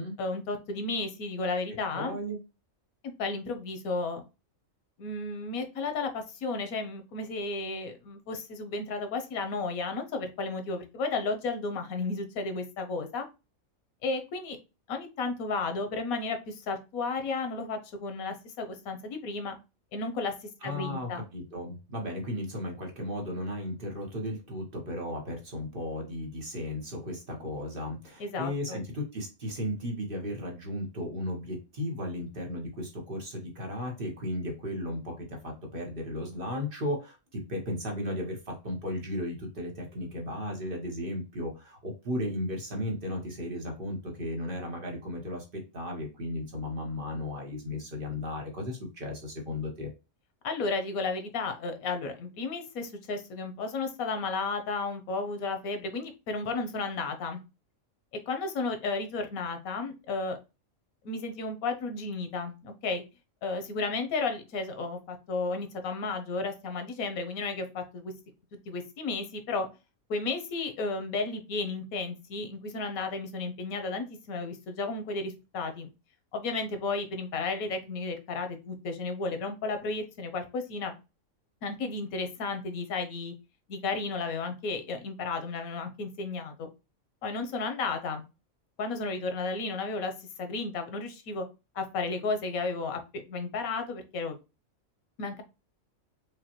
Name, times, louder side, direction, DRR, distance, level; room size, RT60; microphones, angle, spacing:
voice 1, 0.2-2.2 3.2-4.2 5.0-13.3 14.0-14.6 14.9-19.6 19.9-20.3 20.6-21.3 28.2-28.8 50.4-57.4 58.3-60.4 61.0-63.0 63.4-68.1 68.7-69.7 70.1-75.9 76.3-80.9 81.6-83.3 83.7-86.7 87.2-88.3 88.8-90.1 90.4-91.5 91.7-94.4 95.2-95.4, left 3 dB, 90° left, 7 dB, 1.2 m, -33 dB
voice 2, 1.9-2.4 20.6-49.9, left 1 dB, 45° right, 1 dB, 1.1 m, -35 dB
5.0 x 2.3 x 2.9 m, 0.28 s
omnidirectional pair, 1.4 m